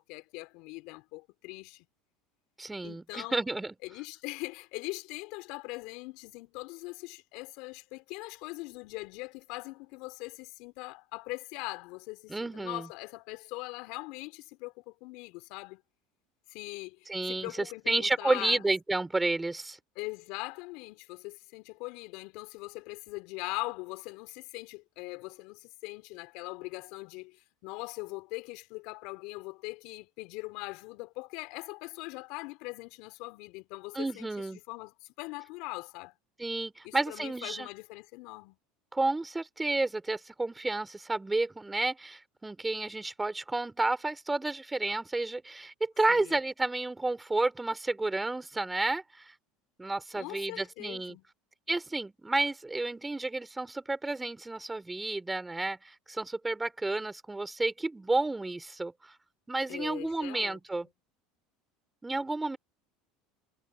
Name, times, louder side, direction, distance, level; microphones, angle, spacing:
voice 1, 0.0-1.9 2.8-3.4 3.8-15.8 16.5-18.6 20.0-36.1 36.8-38.6 46.1-46.4 50.2-51.3 59.7-60.6, left 25 dB, 65° left, 4.0 m, -41 dB
voice 2, 2.6-3.7 12.3-12.9 17.1-19.8 33.9-34.6 36.4-37.7 38.9-49.3 49.8-51.2 51.7-59.1 59.5-60.9 62.0-62.6, right 2 dB, 10° right, 4.2 m, -31 dB
hypercardioid pair, 90°, 0 cm